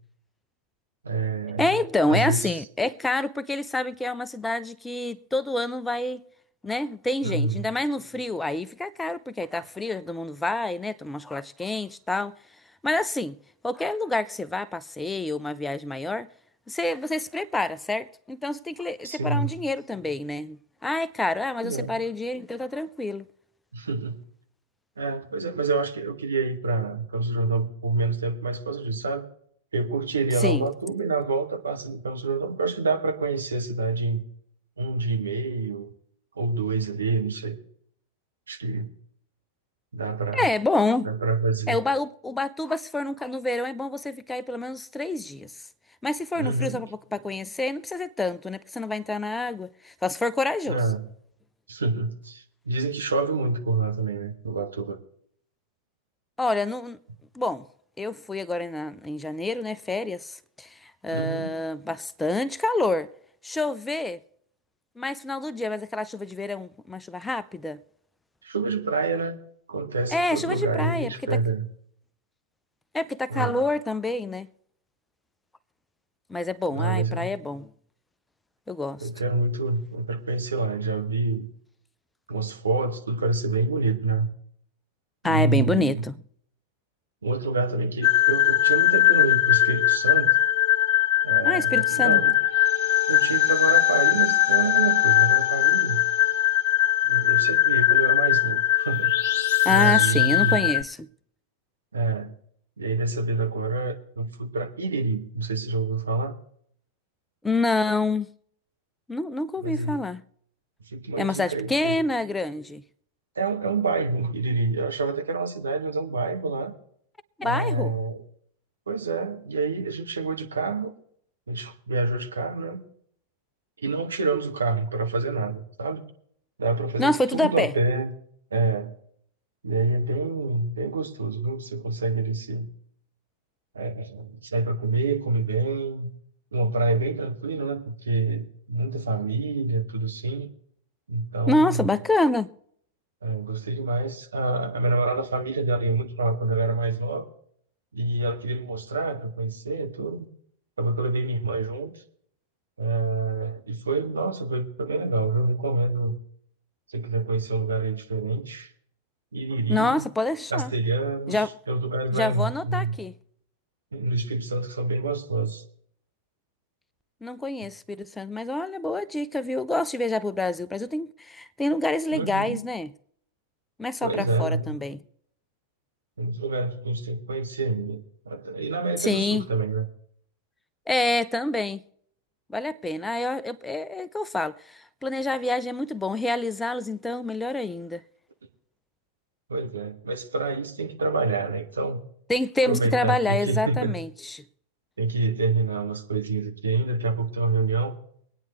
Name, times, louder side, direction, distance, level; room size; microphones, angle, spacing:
voice 1, 1.0-1.8 2.1-2.6 7.2-7.7 19.0-19.5 21.6-21.9 23.7-24.2 25.0-29.3 29.7-34.2 34.8-35.9 36.4-37.6 38.5-38.9 39.9-40.5 41.0-41.8 46.3-46.8 50.7-51.1 51.7-55.0 61.1-61.6 68.4-69.4 69.7-71.7 73.3-73.6 76.7-77.3 79.0-81.5 82.3-84.3 85.2-86.1 87.2-90.4 91.2-92.4 93.1-96.0 97.0-99.1 99.7-100.7 101.9-102.3 102.8-106.3 109.6-110.0 110.9-112.0 113.3-116.7 117.4-118.2 118.9-120.9 121.5-122.8 123.8-126.0 126.6-128.1 128.5-129.0 129.6-132.7 133.7-136.1 136.5-140.5 141.1-142.0 143.2-147.3 147.9-150.3 150.8-151.9 152.8-156.2 156.9-158.7 159.3-160.0 160.5-163.0 163.9-165.6 172.1-172.7 174.0-175.0 176.2-179.9 189.5-192.0 192.7-193.9 195.0-198.0, right 3 dB, 75° right, 1.2 m, -27 dB
voice 2, 1.6-6.2 6.6-12.4 12.8-13.4 13.6-16.3 16.7-20.6 20.8-23.3 30.4-30.6 40.3-41.1 41.7-45.5 46.0-50.8 56.4-57.0 57.4-57.6 58.0-63.1 63.4-64.2 65.0-67.8 70.1-71.1 72.9-74.5 76.3-77.7 78.7-79.1 85.2-86.2 91.4-92.2 99.6-101.1 107.4-108.3 109.1-110.2 111.2-112.8 117.4-117.9 127.0-127.7 141.5-142.5 159.7-160.7 161.3-161.5 162.1-163.1 167.2-172.9 173.8-175.0 179.0-179.5 180.9-181.8 182.5-188.0 192.3-194.4, left 2 dB, 10° left, 0.5 m, -27 dB
sound 1, 88.0-100.8, left 13 dB, 50° left, 1.7 m, -20 dB
24.0 x 9.3 x 3.1 m
figure-of-eight pair, 90°, 0 cm